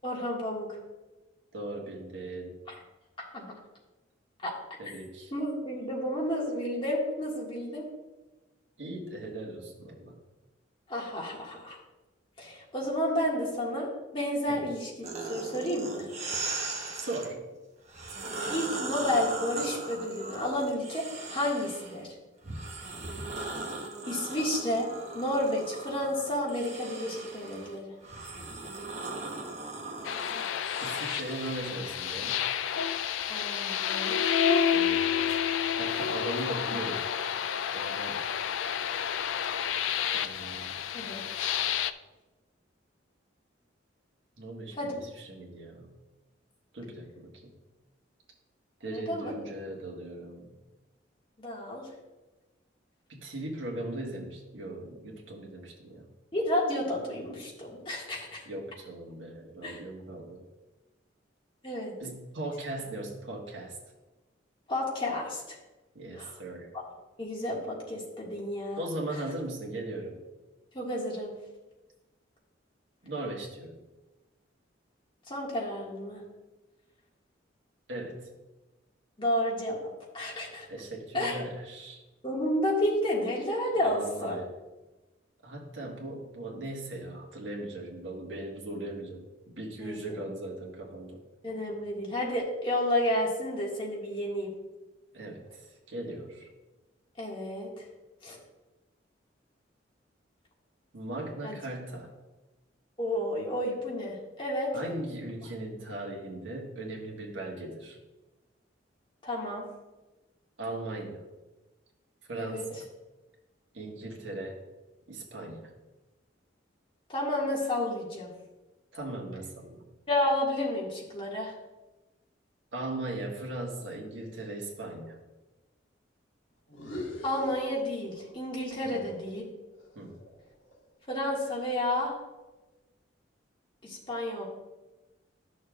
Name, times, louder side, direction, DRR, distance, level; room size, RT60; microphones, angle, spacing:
voice 1, 0.0-0.8 3.3-3.5 4.4-4.5 5.3-7.9 10.9-11.8 12.4-13.9 14.1-16.1 18.5-21.0 21.3-22.1 24.1-24.9 25.1-27.9 33.3-34.1 40.9-41.2 44.8-45.0 48.8-49.3 51.4-51.9 56.3-58.4 59.6-59.8 61.6-61.9 64.7-65.6 66.2-66.3 66.7-66.8 67.2-68.8 70.7-71.4 75.3-76.2 79.2-79.8 80.1-80.7 81.1-81.4 82.2-84.4 89.8-90.2 91.4-94.5 97.2-97.7 98.2-98.4 101.4-101.6 103.0-104.7 109.2-109.6 112.4-112.7 117.1-118.3 120.1-121.5 127.2-129.4 131.1-132.1 133.8-134.4, left 1 dB, 30° left, -3 dB, 1.8 m, -31 dB
voice 2, 1.5-2.5 4.8-5.3 8.8-10.1 14.5-14.6 16.9-17.4 30.8-32.5 34.7-35.3 35.8-37.1 37.7-38.2 40.1-40.7 44.4-45.9 46.7-47.5 48.8-50.5 53.1-56.1 58.4-60.4 62.0-63.8 65.9-66.7 68.8-70.2 73.0-73.8 77.9-78.3 80.7-82.0 83.7-84.5 85.4-91.2 95.1-96.5 100.9-102.1 104.7-108.0 110.6-111.2 112.3-112.8 113.7-114.6 115.1-115.7 118.9-119.8 122.7-125.1 128.8-129.0 129.9-130.1, right 2 dB, 75° right, -1 dB, 1.5 m, -38 dB
sound 1, 15.0-17.3 17.9-22.0 22.4-31.6, right 3 dB, 40° right, 1.0 m, -39 dB
sound 2, 30.0-41.9, left 8 dB, 90° left, 0.4 m, -30 dB
sound 3, 126.7-128.4 128.7-131.0, left 1 dB, 70° left, 1.8 m, -43 dB
12.0 x 6.4 x 2.4 m, 1.1 s
head